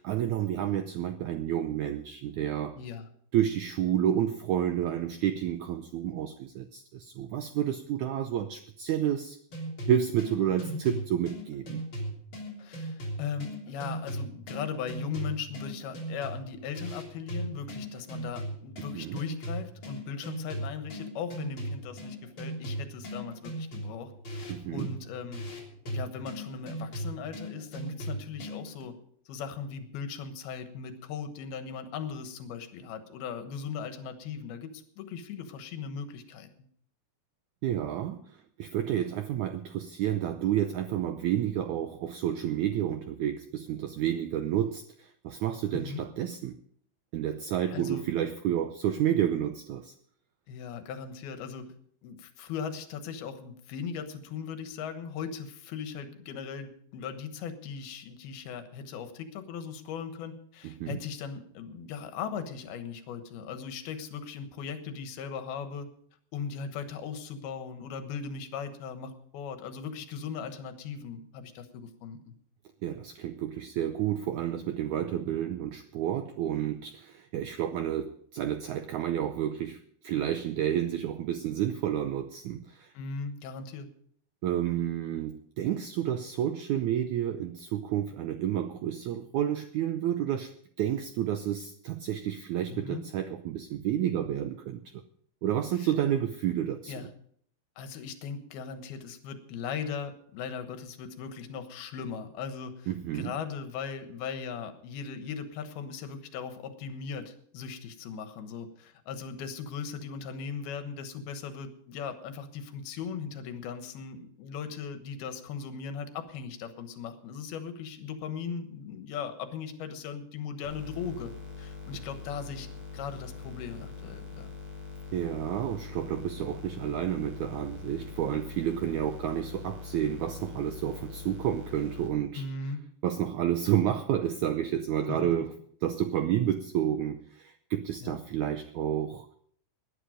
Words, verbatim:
Angenommen, wir haben jetzt zum Beispiel einen jungen Menschen, der Ja. durch die Schule und Freunde einem stetigen Konsum ausgesetzt ist, so. Was würdest du da so als spezielles Hilfsmittel oder als Tipp so mitgeben? Ähm, ja, also gerade bei jungen Menschen würde ich da eher an die Eltern appellieren, wirklich, dass man da wirklich Mhm. durchgreift und Bildschirmzeiten einrichtet, auch wenn dem Kind das nicht gefällt. Ich hätte es damals wirklich gebraucht. Mhm. Und ähm, ja, wenn man schon im Erwachsenenalter ist, dann gibt es natürlich auch so, so Sachen wie Bildschirmzeit mit Code, den dann jemand anderes zum Beispiel hat oder gesunde Alternativen. Da gibt es wirklich viele verschiedene Möglichkeiten. Ja, mich würde ja jetzt einfach mal interessieren, da du jetzt einfach mal weniger auch auf Social Media unterwegs bist und das weniger nutzt, was machst du denn Mhm. stattdessen in der Zeit, wo du Also vielleicht früher Social Media genutzt hast? ja, garantiert. Also, f früher hatte ich tatsächlich auch weniger zu tun, würde ich sagen. Heute fülle ich halt generell, ja, die Zeit, die ich die ich ja hätte auf TikTok oder so scrollen können, hätte Mhm. ich dann ähm, ja, arbeite ich eigentlich heute. Also, ich stecke es wirklich in Projekte, die ich selber habe, um die halt weiter auszubauen oder bilde mich weiter, mache Sport. Also, wirklich gesunde Alternativen habe ich dafür gefunden. Ja, das klingt wirklich sehr gut, vor allem das mit dem Weiterbilden und Sport. Und ja, ich glaube, meine seine Zeit kann man ja auch wirklich vielleicht in der Hinsicht auch ein bisschen sinnvoller nutzen. Mhm, garantiert. Ähm, denkst du, dass Social Media in Zukunft eine immer größere Rolle spielen wird oder sch denkst du, dass es tatsächlich vielleicht mit der Mhm. Zeit auch ein bisschen weniger werden könnte? Oder was sind so deine Gefühle Ja. dazu? Also, ich denke garantiert, es wird leider leider Gottes wird's wirklich noch schlimmer. Also, Mhm. gerade weil weil ja jede jede Plattform ist ja wirklich darauf optimiert, süchtig zu machen, so. Also, desto größer die Unternehmen werden, desto besser wird, ja, einfach die Funktion hinter dem Ganzen, Leute, die das konsumieren, halt abhängig davon zu machen. Es ist ja wirklich Dopamin, ja, Abhängigkeit ist ja die moderne Droge. Und ich glaube, da sehe ich gerade das Problem aktuell, ja. Ja, und ich glaube, da bist du auch nicht alleine mit der Ansicht. Vor allem viele können ja auch gar nicht so absehen, was noch alles so auf uns zukommen könnte und Mhm. was noch alles so machbar ist, sage ich jetzt mal, Mhm. gerade das Dopamin bezogen. Gibt es da Ja. vielleicht auch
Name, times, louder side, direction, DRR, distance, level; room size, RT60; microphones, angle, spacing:
voice 1, 0.0-2.8 3.3-9.4 9.9-11.8 18.9-19.2 24.5-24.9 37.6-46.6 47.1-49.9 60.6-61.0 72.8-82.9 84.4-90.5 90.8-95.0 95.4-96.9 102.9-103.3 125.1-132.5 133.0-135.5 135.8-139.3, right 10 dB, 85° right, 9 dB, 1.7 m, -30 dB
voice 2, 2.7-3.1 10.6-10.8 12.6-25.4 25.9-29.0 29.3-36.5 45.7-46.0 47.7-48.1 50.5-51.7 52.0-65.9 66.3-72.4 82.9-83.9 92.7-93.0 95.8-95.9 96.9-97.1 97.8-121.3 121.6-122.7 122.9-124.5 132.3-132.8 135.1-135.3 138.0-138.2, left 6 dB, 85° left, 8 dB, 3.2 m, -38 dB
sound 1, 9.5-28.8, right 1 dB, 35° left, 3.9 m, -38 dB
sound 2, 120.6-132.1, left 5 dB, 45° right, 5.3 m, -43 dB
19.0 x 10.0 x 5.0 m, 0.63 s
omnidirectional pair, 4.3 m